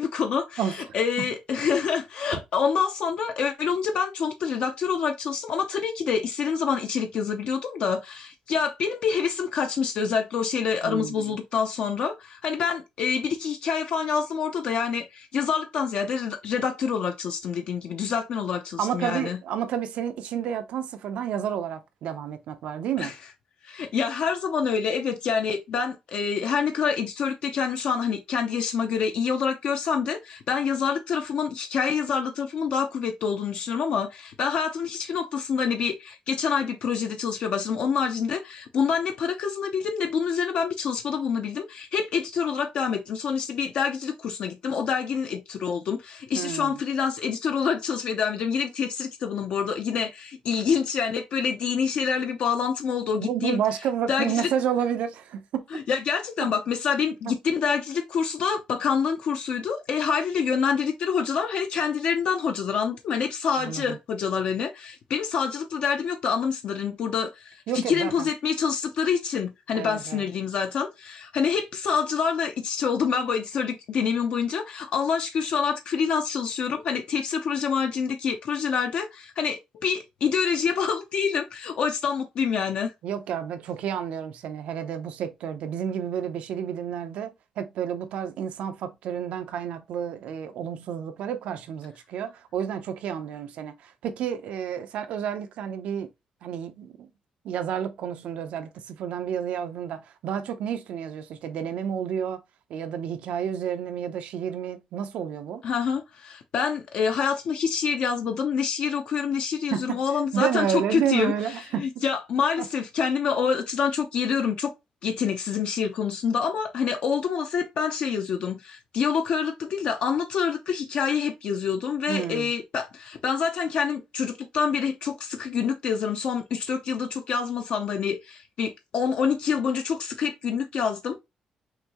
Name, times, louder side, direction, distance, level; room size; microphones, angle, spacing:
voice 1, 0.0-0.6 0.9-19.4 23.0-23.1 23.6-53.6 54.1-54.5 55.7-82.9 105.6-111.3 111.8-114.7 115.0-131.2, left 6 dB, 60° left, 0.6 m, -27 dB
voice 2, 10.8-11.3 18.8-23.1 46.3-46.8 53.2-55.6 56.4-56.5 57.2-57.3 63.6-64.0 67.7-68.3 69.7-70.3 83.0-96.1 96.4-97.1 97.4-102.4 102.7-105.6 109.7-110.0 110.3-112.0 112.6-112.7 122.1-122.5, right 9 dB, 90° right, 0.7 m, -30 dB
5.8 x 2.7 x 2.9 m
cardioid pair, 165°, 2 cm